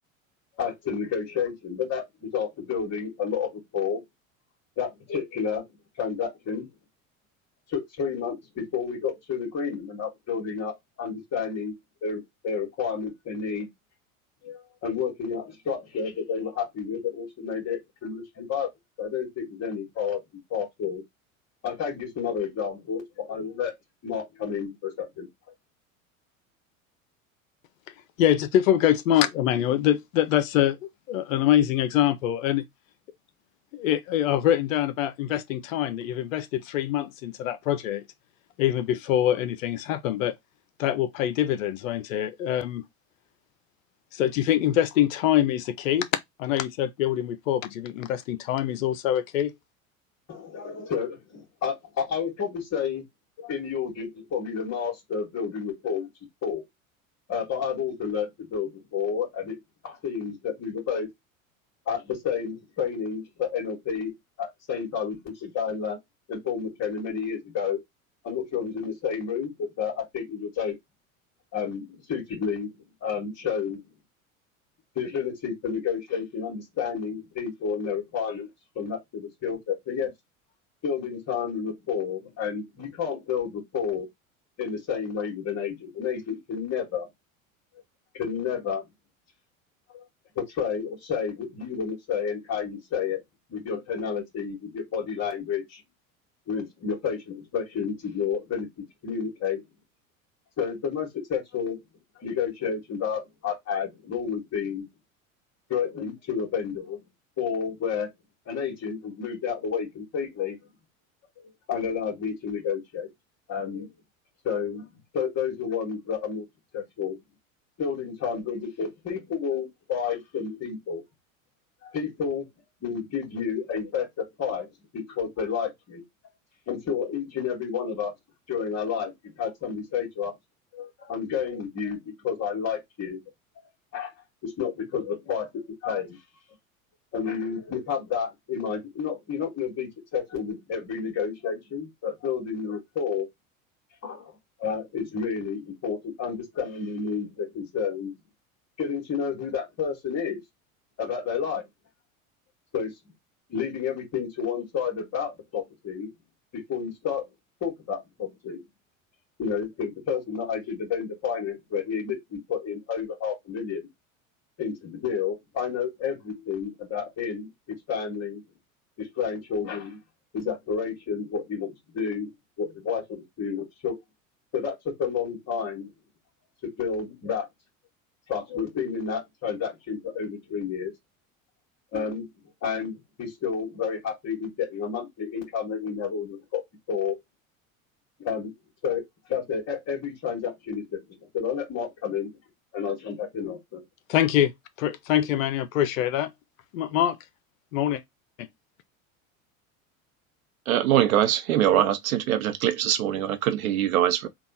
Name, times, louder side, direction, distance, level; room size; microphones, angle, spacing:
voice 1, 0.6-4.0 4.8-5.6 6.0-6.7 7.7-11.7 12.0-13.7 14.4-18.7 19.0-20.2 20.5-21.0 21.6-23.7 24.0-25.3 50.3-53.0 53.4-56.1 56.4-56.6 57.3-59.6 59.8-61.1 61.9-64.1 64.4-66.0 66.3-67.8 68.2-70.8 71.5-72.7 73.0-73.8 75.0-78.5 78.8-80.1 80.8-84.1 84.6-87.1 88.1-88.8 89.9-90.0 90.4-93.2 93.5-95.8 96.5-99.6 100.6-101.8 102.2-104.9 105.7-107.0 107.4-108.1 108.5-110.6 111.4-113.1 113.5-113.9 114.4-114.9 115.1-116.5 116.7-117.2 117.8-121.0 121.8-122.4 122.8-126.0 126.7-128.1 128.5-130.3 130.7-133.2 133.6-133.7 133.9-134.1 134.4-135.5 135.8-136.2 137.1-143.3 144.0-144.3 144.6-148.1 148.8-150.4 151.0-151.6 152.7-152.9 153.5-156.1 156.5-157.3 157.6-158.6 159.4-163.9 164.6-168.4 169.0-170.0 170.3-172.3 172.6-174.0 174.5-175.9 176.8-177.5 178.3-180.9 181.9-182.3 182.6-186.6 186.9-187.2 188.2-188.5 188.8-189.0 189.3-191.0 191.3-192.3 192.7-193.8, left 7 dB, 40° left, 1.8 m, -30 dB
voice 2, 28.2-32.7 33.7-38.1 38.6-40.4 40.8-42.9 44.1-46.1 46.4-49.5 194.1-194.5 194.8-196.3 196.7-197.2 197.7-198.0 198.4-198.5, left 11 dB, 75° left, 0.7 m, -24 dB
voice 3, 200.7-204.3, right 11 dB, 80° right, 0.8 m, -23 dB
3.6 x 2.5 x 4.0 m
hypercardioid pair, 85°, 41 cm